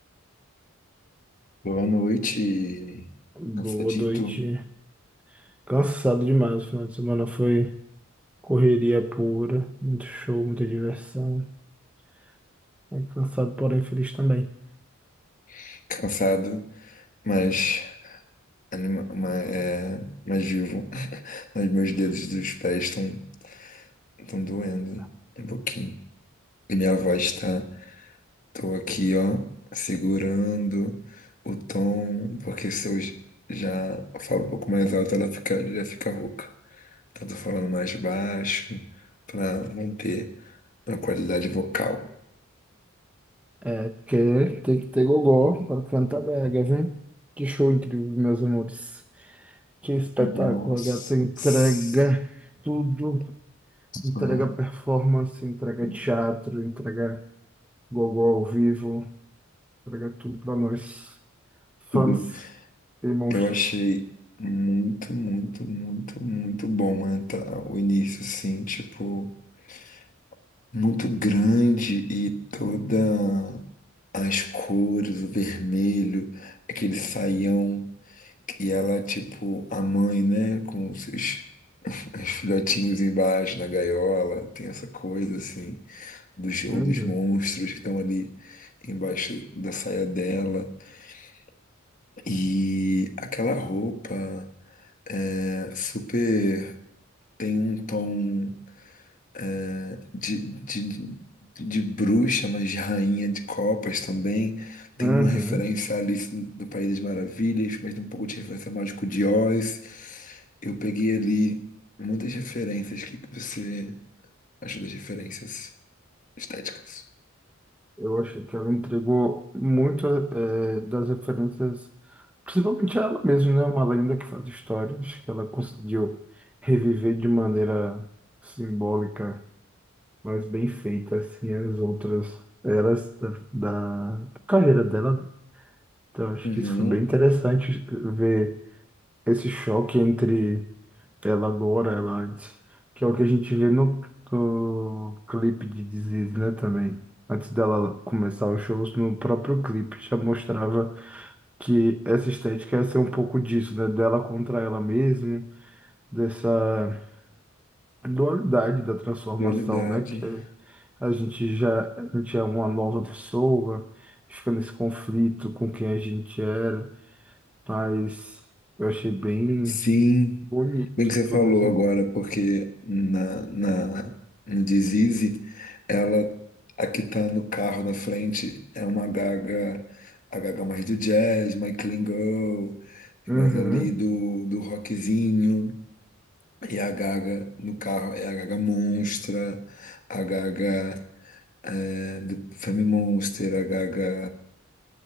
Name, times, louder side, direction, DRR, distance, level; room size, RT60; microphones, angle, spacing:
voice 1, 1.6-3.0 3.6-4.4 15.5-18.2 18.7-23.8 24.3-25.0 25.4-26.0 26.7-28.0 28.5-33.2 33.5-36.5 37.1-38.8 39.3-40.3 40.9-42.1 50.3-51.0 54.1-54.5 55.8-56.0 61.9-62.3 63.3-64.1 64.4-69.4 69.7-70.0 70.7-73.6 74.1-81.5 81.8-91.3 92.2-94.5 95.1-96.7 97.4-98.6 99.3-101.2 101.6-111.7 112.0-114.0 114.6-115.7 116.4-117.0 136.4-137.0 159.4-160.3 169.7-170.4 171.0-174.1 174.5-176.4 176.8-185.8 186.6-194.3, left 1 dB, 40° left, 7 dB, 1.3 m, -27 dB
voice 2, 3.4-4.6 5.7-7.7 8.4-11.5 12.9-14.5 43.6-47.0 47.4-49.5 49.8-53.3 54.0-57.2 57.9-59.1 59.9-61.2 61.9-62.2 63.0-63.4 86.7-87.2 105.0-105.7 118.0-121.9 122.5-126.2 126.6-128.1 128.4-129.4 130.2-135.3 136.1-138.6 139.3-140.6 141.2-142.6 143.0-147.0 147.3-151.3 151.6-155.5 156.1-157.0 158.0-166.9 167.7-168.4 168.8-169.8 170.5-170.9 171.3-171.7 183.3-183.9, right 1 dB, 5° right, 7 dB, 0.7 m, -25 dB
18.5 x 6.7 x 8.1 m, 0.77 s
head